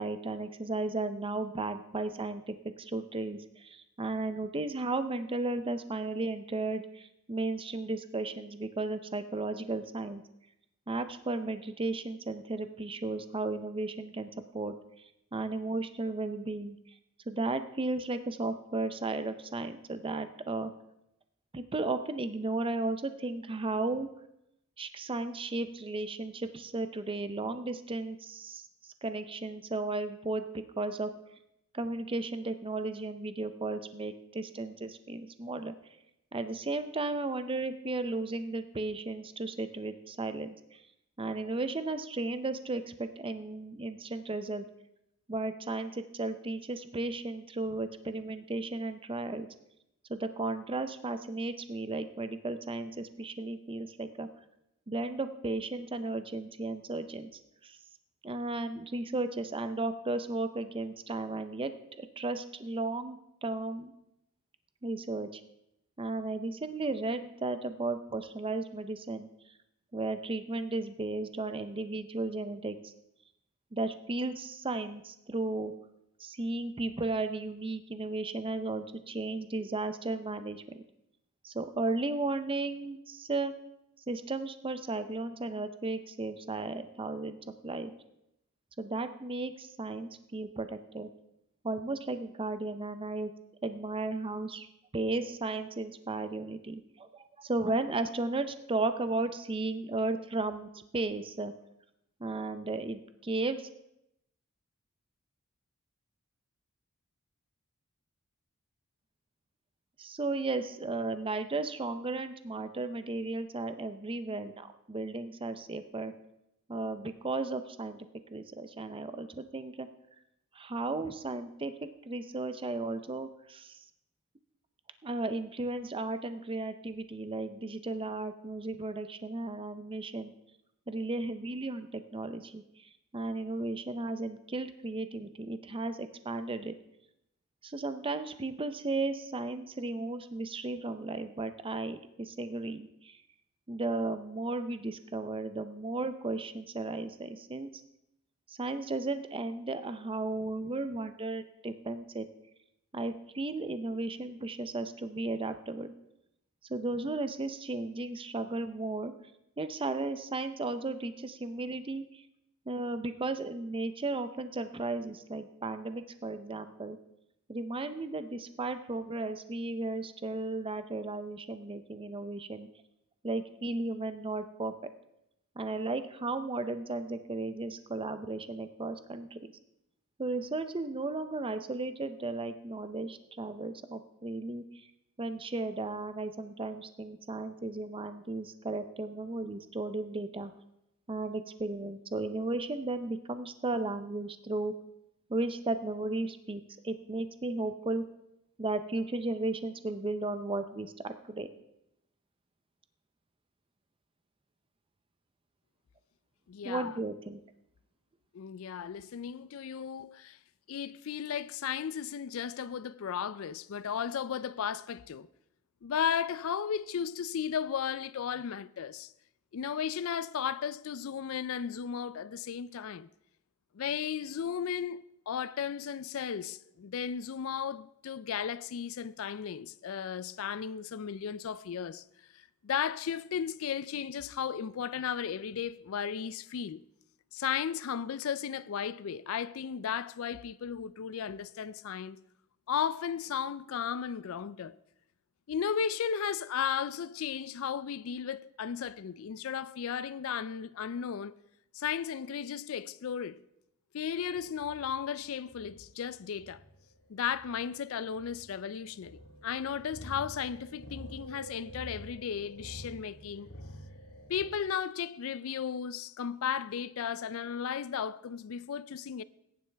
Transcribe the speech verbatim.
diet and exercise are now backed by scientific studies. And I notice how mental health has finally entered mainstream discussions because of psychological science. Apps for meditations and therapy shows how innovation can support and emotional well-being. So that feels like a software side of science. So that uh, people often ignore. I also think how sh- science shapes relationships uh, today. Long distance connections survive both because of communication technology and video calls make distances feel smaller. At the same time, I wonder if we are losing the patience to sit with silence. And innovation has trained us to expect an instant result, but science itself teaches patience through experimentation and trials. So the contrast fascinates me, like medical science especially feels like a blend of patience and urgency, and surgeons and researchers and doctors work against time and yet trust long term research. And I recently read that about personalized medicine where treatment is based on individual genetics that feels science through seeing people are unique. Innovation has also changed disaster management. So early warnings uh, systems for cyclones and earthquakes save si- thousands of lives. So that makes science feel protective, almost like a guardian. And I admire how space science inspire unity. So when astronauts talk about seeing Earth from space, uh, and uh, it gives so yes, uh, lighter, stronger, and smarter materials are everywhere now. Buildings are safer uh, because of scientific research, and I also think uh, how scientific research I also uh, influenced art and creativity, like digital art, music production, and animation rely heavily on technology. And innovation hasn't killed creativity, it has expanded it. So sometimes people say science removes mystery from life, but I disagree. The more we discover, the more questions arise. uh, Since science doesn't end, however, wonder defends it. I feel innovation pushes us to be adaptable. So those who resist changing struggle more. Yet silence- science also teaches humility uh, because nature often surprises, like pandemics, for example, remind me that despite progress, we were still that realization making innovation like feel human, not perfect. And I like how modern science encourages collaboration across countries. So research is no longer isolated, uh, like knowledge travels off freely when shared. And I sometimes think science is humanity's collective memory stored in data and experiments. So innovation then becomes the language through which that memory speaks. It makes me hopeful that future generations will build on what we start today. What Yeah. do you think? Mm, yeah, listening to you, it feel like science isn't just about the progress but also about the perspective, but how we choose to see the world, it all matters. Innovation has taught us to zoom in and zoom out at the same time. We zoom in atoms and cells, then zoom out to galaxies and timelines uh, spanning some millions of years. That shift in scale changes how important our everyday worries feel. Science humbles us in a quiet way. I think that's why people who truly understand science often sound calm and grounded. Innovation has also changed how we deal with uncertainty. Instead of fearing the un- unknown, science encourages to explore it. Failure is no longer shameful, it's just data. That mindset alone is revolutionary. I noticed how scientific thinking has entered everyday decision making. People now check reviews, compare data, and analyze the outcomes before choosing it.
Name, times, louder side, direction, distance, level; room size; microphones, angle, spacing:
voice 1, 0.0-10.2 10.9-14.3 14.5-16.8 17.3-20.7 21.5-24.1 24.8-31.1 31.7-35.7 36.3-40.8 41.2-44.7 45.3-49.5 50.1-54.3 54.9-57.8 58.2-61.7 62.0-63.9 64.8-65.4 66.0-69.3 69.9-72.9 73.7-75.7 76.2-80.8 81.4-83.5 84.1-87.4 87.6-87.9 88.8-91.1 91.6-93.3 93.6-94.7 94.9-101.5 102.2-103.7 110.0-116.1 116.7-118.1 118.3-119.9 120.5-123.8 125.0-130.3 130.9-136.7 137.6-143.2 143.7-147.7 148.5-152.3 152.9-155.9 156.7-159.1 159.6-162.2 162.7-167.0 167.5-172.7 173.2-174.7 175.6-179.4 180.2-184.9 185.2-190.5 191.1-194.7 195.3-198.0 198.6-201.5 206.6-207.4, right 2 dB, 25° right, 0.6 m, -35 dB
voice 2, 206.5-207.0 208.3-210.4 210.7-215.3 215.8-219.1 219.5-223.1 223.7-232.0 232.6-236.8 237.3-242.2 242.7-244.8 245.5-251.4 251.7-253.4 253.9-256.6 257.1-263.5 264.3-269.2, left 7 dB, 65° left, 0.4 m, -35 dB
sound 1, 254.1-264.5, equal, 90° left, 2.2 m, -49 dB
20.5 x 10.5 x 3.4 m
head